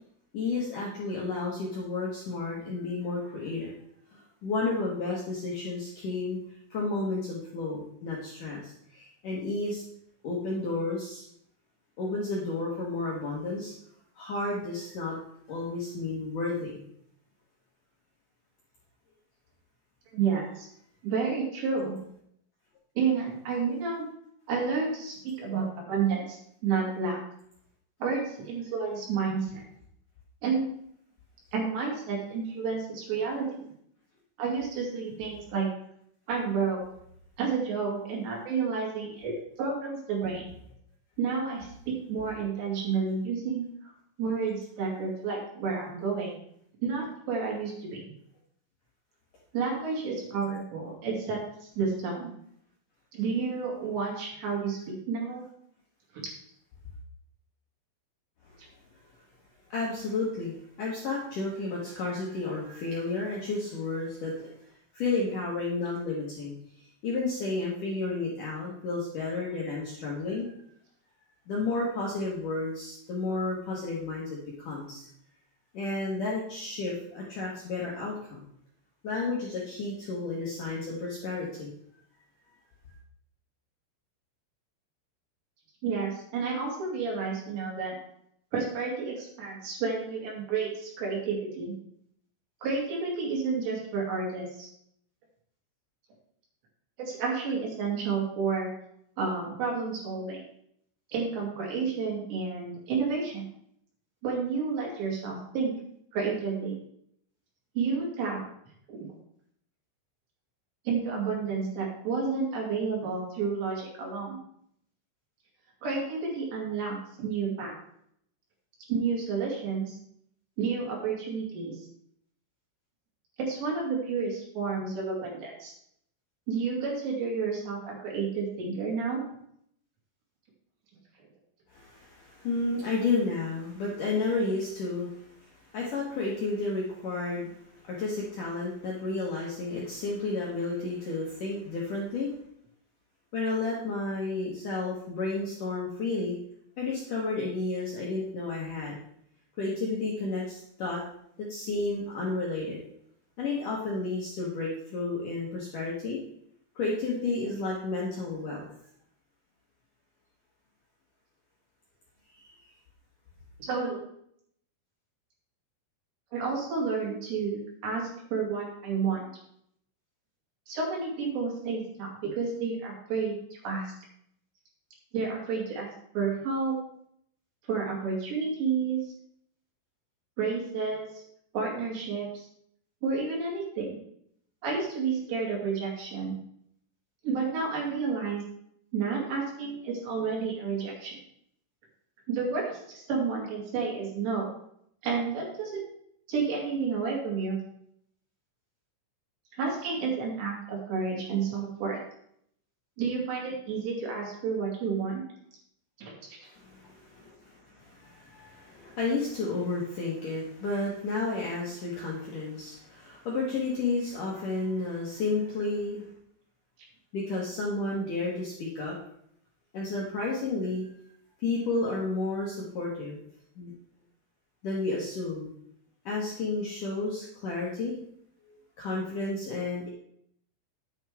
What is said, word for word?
E S actually allows you to work smart and be more creative. One of my best decisions came from moments of flow, not stress. And ease open doors opens the door for more abundance. Hard does not always mean worthy. Yes, very true. And I, you know, I learned to speak about abundance, not lack. Words influence mindset, and and mindset influences reality. I used to say things like "I'm broke" as a joke, and not realizing it programs the brain. Now I speak more intentionally, using words that reflect where I'm going, not where I used to be. Language is powerful. It sets the tone. Do you watch how you speak now? Absolutely. I've stopped joking about scarcity or failure and choose words that feel empowering, not limiting. Even saying I'm figuring it out feels better than I'm struggling. The more positive words, the more positive mindset becomes. And that shift attracts better outcome. Language is a key tool in the science of prosperity. Yes, and I also realize, you know, that prosperity expands when you embrace creativity. Creativity isn't just for artists, it's actually essential for um, problem solving, income creation, and innovation. When you let yourself think creatively, you tap into abundance that wasn't available through logic alone. Creativity unlocks new paths, new solutions, new opportunities. It's one of the purest forms of abundance. Do you consider yourself a creative thinker now? Hmm, I do now, but I never used to. I thought creativity required artistic talent, not realizing it's simply the ability to think differently. When I let myself brainstorm freely, I discovered ideas I didn't know I had. Creativity connects thoughts that seem unrelated, and it often leads to breakthrough in prosperity. Creativity is like mental wealth. Totally. I also learned to ask for what I want. So many people stay stuck because they're afraid to ask. They're afraid to ask for help, for opportunities, raises, partnerships, or even anything. I used to be scared of rejection, but now I realize not asking is already a rejection. The worst someone can say is no, and that doesn't take anything away from you. Asking is an act of courage and self worth. Do you find it easy to ask for what you want? I used to overthink it, but now I ask with confidence. Opportunities often uh, simply because someone dared to speak up, and surprisingly, people are more supportive than we assume. Asking shows clarity, confidence, and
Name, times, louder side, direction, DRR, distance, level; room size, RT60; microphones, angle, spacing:
voice 1, 0.3-3.7 4.1-6.4 6.7-9.8 10.2-11.2 12.0-13.7 14.2-15.2 15.5-16.8 59.7-64.5 64.9-70.5 71.5-75.1 75.7-78.4 79.0-81.7 131.7-142.3 143.3-146.4 146.8-149.0 149.6-151.0 151.4-152.8 153.4-156.2 156.8-158.7 162.4-162.5 206.4-216.0 217.1-219.0 219.7-220.9 221.4-223.2 223.6-223.7 224.6-225.5 226.1-228.0 228.8-229.9, left 3 dB, 60° left, -4 dB, 2.2 m, -32 dB
voice 2, 20.1-20.7 21.0-22.0 23.0-24.1 24.5-27.2 28.0-29.6 30.4-30.6 31.5-33.7 34.4-35.7 36.3-36.8 37.4-40.5 41.2-43.9 44.2-46.3 46.8-48.0 49.5-52.3 53.1-55.4 56.1-56.2 85.8-88.0 88.5-91.7 92.6-94.7 97.0-98.7 99.2-100.4 101.1-103.5 104.2-105.7 106.1-106.7 107.8-108.4 108.9-109.1 110.9-114.4 115.8-117.7 118.9-120.0 120.6-121.7 123.4-125.7 126.5-129.2 163.6-164.0 166.3-169.2 170.7-173.4 173.6-173.9 175.1-175.9 176.1-176.8 177.7-179.0 180.4-181.2 181.5-182.5 183.0-184.0 184.6-186.4 187.2-188.4 188.9-191.2 192.3-194.5 195.0-195.8 196.3-197.6 199.5-202.0 203.0-205.2 206.0-206.1, right 5 dB, 65° right, -2 dB, 4.7 m, -30 dB
10.5 x 9.7 x 3.5 m, 0.69 s
omnidirectional pair, 5.7 m